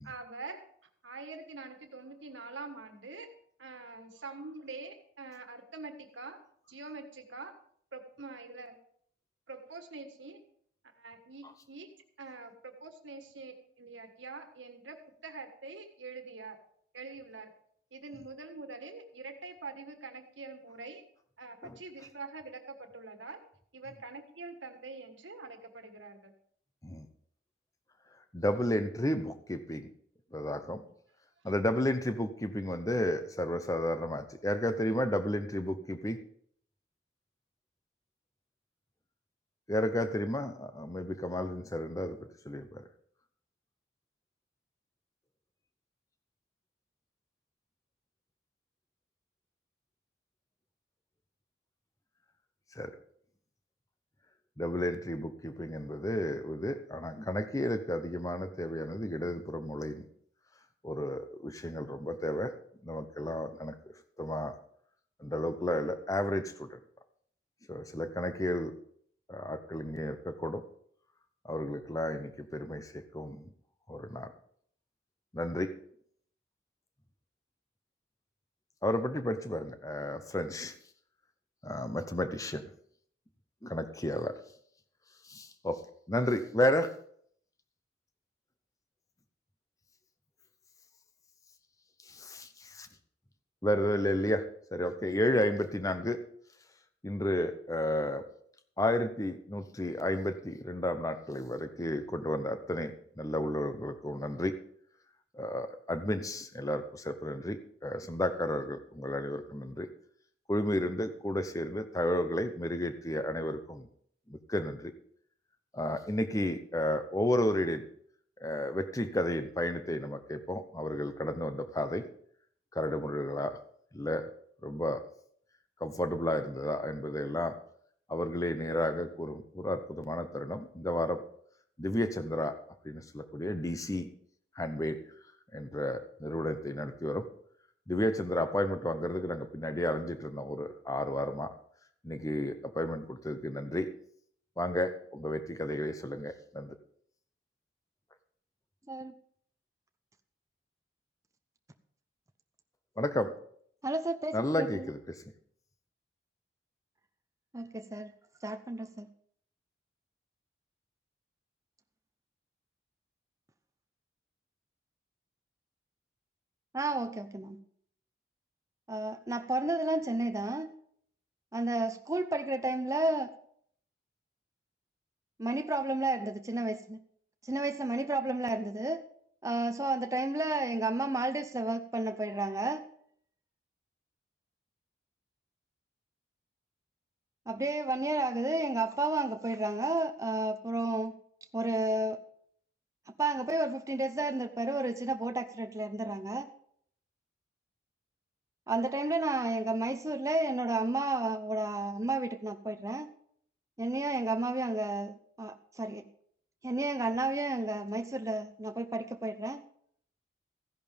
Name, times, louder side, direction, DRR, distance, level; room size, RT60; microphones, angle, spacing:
voice 1, 0.0-0.6 1.0-3.3 3.6-6.4 6.7-7.5 7.9-8.8 9.5-10.4 10.9-11.9 12.2-15.0 15.2-16.6 16.9-17.5 17.9-21.0 21.4-23.4 23.7-26.3, right 3 dB, 90° right, 7 dB, 1.5 m, -45 dB
voice 2, 28.3-29.9 30.3-30.8 31.4-36.2 39.7-42.2 42.4-42.8 52.8-52.9 54.6-60.1 60.8-62.5 62.8-63.7 64.2-64.5 65.2-66.8 67.7-68.7 69.3-70.6 71.4-73.5 73.9-74.3 75.3-75.7 78.8-80.7 81.6-82.6 83.6-84.3 85.2-85.8 86.1-86.9 92.1-92.9 93.6-96.2 97.0-98.2 98.8-104.6 105.3-109.9 110.5-113.9 114.3-114.9 115.7-117.8 118.4-122.1 122.7-123.6 123.9-124.3 124.6-125.0 125.8-127.5 128.1-131.2 131.8-132.6 132.8-134.1 134.6-135.0 135.5-137.2 137.9-141.5 142.0-143.9 144.6-146.7 153.0-153.3 154.3-155.2, left 1 dB, 20° left, 9 dB, 0.8 m, -32 dB
voice 3, 153.8-154.9 157.5-158.1 158.4-159.1 166.7-167.6 168.9-170.7 171.5-173.3 175.4-177.0 177.4-179.0 179.4-182.8 187.5-191.1 191.5-192.2 193.2-196.5 198.7-203.1 203.8-206.0 206.6-209.6, right 2 dB, 15° right, 8 dB, 0.7 m, -32 dB
14.5 x 11.0 x 3.5 m, 0.62 s
head